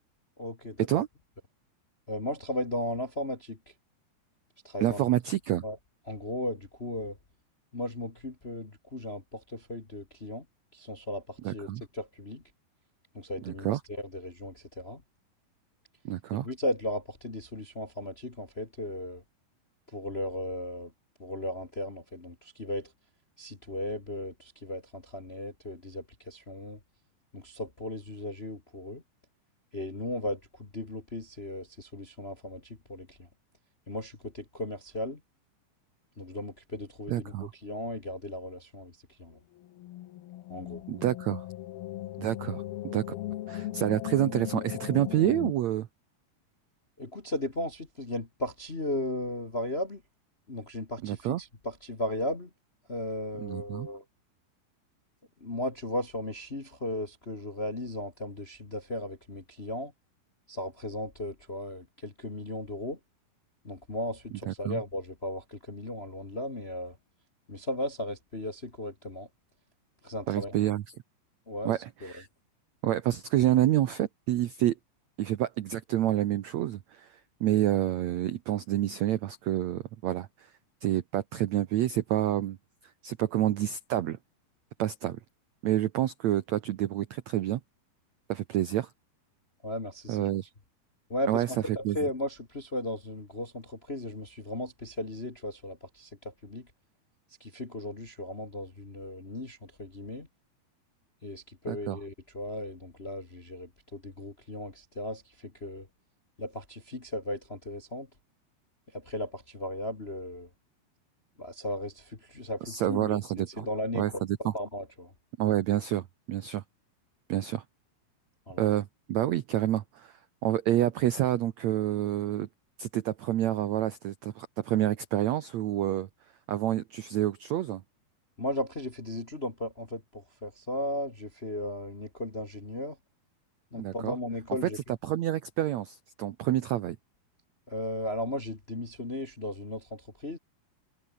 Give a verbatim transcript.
Ok, Et très toi? bien. Euh, moi, je travaille dans l'informatique. Je travaille dans L'informatique? Ouais. En gros, euh, du coup, euh, moi je m'occupe, euh, du coup, j'ai un portefeuille de clients qui sont sur la partie euh, D'accord, secteur public. Donc ça va être des d'accord, ministères, des régions, et cetera. Et le d'accord, but, ça va être de leur apporter des solutions informatiques en fait euh, pour leur, euh, pour leur interne en fait. Donc tout ce qui va être site web, euh, tout ce qui va être intranet, euh, des applications, donc soit pour les usagers ou pour eux. Et nous, on va du coup développer ces, euh, ces solutions-là informatiques pour les clients. Et moi, je suis côté commercial. Donc je dois m'occuper de trouver des nouveaux d'accord, clients et garder la relation avec ces clients-là. En gros. d'accord, d'accord, d'accord. Ça a l'air très intéressant. Et c'est très bien payé ou euh, Écoute, ça dépend ensuite parce qu'il y a une partie euh, variable. Donc j'ai une partie D'accord, fixe, une partie variable. Euh, d'accord, Moi, tu vois, sur mes chiffres, euh, ce que je réalise en termes de chiffre d'affaires avec mes clients, ça représente, euh, tu vois, quelques millions d'euros. Donc moi, ensuite, sur le d'accord, salaire, bon, je vais pas avoir quelques millions, hein, loin de là, mais, euh, mais ça va, ça reste payé assez correctement. Après, c'est un ça reste travail. payé. Ouais, Ouais, c'est correct. ouais, parce que j'ai un ami en fait, il fait, il fait pas exactement la même chose, mais euh, il pense démissionner parce que voilà, c'est pas très bien payé, c'est pas, c'est pas comment on dit stable, c'est pas stable. Mais je pense que toi, tu te débrouilles très très bien, ça fait plaisir. Ouais, merci, c'est Euh, gentil. Ouais, parce ouais, qu'en ça fait fait plaisir. après, moi je suis plus ouais, dans une grosse entreprise et je me suis vraiment spécialisé, tu vois, sur la partie secteur public. Ce qui fait qu'aujourd'hui je suis vraiment dans une euh, niche, entre guillemets. Et ce qui peut, D'accord, et, tu vois, et donc là je vais gérer plutôt des gros clients, et cetera. Ce qui fait que la partie fixe, elle va être intéressante. Et après la partie variable, euh, bah, ça va rester fluctue, ça ça fluctue, mais voilà, ça c'est c'est dépend. dans l'année, Ouais, quoi. ça C'est pas dépend. par mois, tu vois. Ouais, bien sûr, bien sûr, bien sûr. Voilà. Euh, bah oui, carrément. On- Et après ça, donc, euh, c'était ta première, euh, voilà, c'était ta, ta première expérience ou euh, avant tu faisais autre chose? Moi, après, j'ai fait des études en, pa- en fait pour faire ça. J'ai fait euh, une école d'ingénieur. Donc pendant D'accord. mon En école, fait, j'ai c'est fait... ta première expérience, c'est ton premier travail. Euh, alors moi, j'ai démissionné, je suis dans une autre entreprise.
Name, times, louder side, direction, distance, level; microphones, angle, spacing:
voice 1, 0.4-0.9 2.1-3.6 4.6-5.0 5.6-5.8 6.1-7.2 7.7-10.4 10.7-11.7 11.9-12.4 13.1-15.0 16.4-19.2 19.9-20.9 21.2-22.9 23.4-26.8 27.3-29.0 29.7-33.2 33.9-35.2 36.2-38.9 39.2-39.4 40.5-40.8 47.0-50.0 50.5-52.5 52.9-54.0 55.4-59.9 60.5-63.0 63.6-67.0 67.5-69.3 70.0-70.5 71.5-72.1 89.6-90.3 91.1-96.7 97.4-100.3 101.2-105.9 106.4-108.1 108.9-110.5 111.4-113.2 113.5-115.1 118.5-118.6 128.4-133.0 133.7-134.8 137.7-140.4, left 1 dB, 30° left, 1.1 m, -36 dB
voice 2, 4.8-5.6 11.4-11.8 13.4-13.8 16.0-16.5 37.1-37.5 40.9-41.4 42.2-43.1 43.5-45.9 51.0-51.4 53.4-53.9 64.5-64.8 70.3-70.8 71.6-72.3 72.8-74.7 75.2-77.1 77.4-80.5 80.8-82.6 83.0-84.2 84.8-85.2 85.6-87.6 88.3-88.9 90.1-90.5 91.3-91.5 91.8-92.0 101.7-102.0 112.6-113.7 113.9-114.5 115.4-116.6 117.3-117.6 118.6-120.2 120.4-122.5 122.8-126.1 126.5-127.8 133.8-134.1 135.0-137.0, right 13 dB, 85° right, 1.5 m, -28 dB
sound 1, 39.6-45.5, left 15 dB, 75° left, 2.9 m, -38 dB
omnidirectional pair, 4.6 m